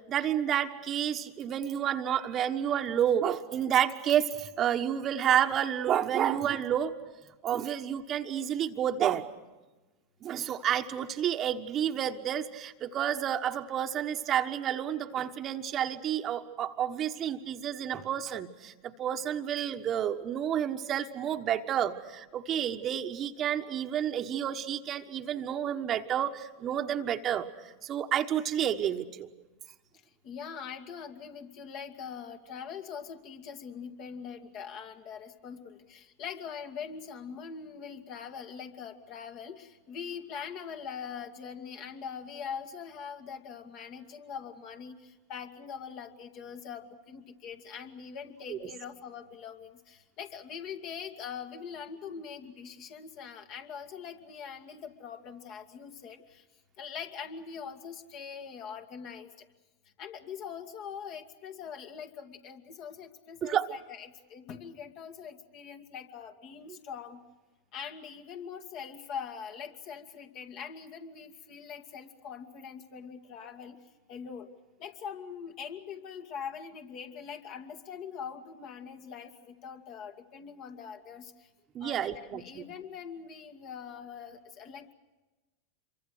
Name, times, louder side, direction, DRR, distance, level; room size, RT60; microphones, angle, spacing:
voice 1, 0.1-6.9 7.4-9.2 10.2-27.5 27.8-29.3 48.5-48.7 63.4-63.7 81.7-82.6, right 10 dB, 35° right, 7 dB, 1.3 m, -30 dB
voice 2, 30.2-56.4 56.8-59.5 60.0-67.2 67.7-73.8 74.1-74.5 74.8-81.3 81.8-84.9, left 7 dB, 45° left, 5 dB, 2.2 m, -42 dB
27.0 x 23.5 x 6.4 m, 1.2 s
figure-of-eight pair, 90°, 0 cm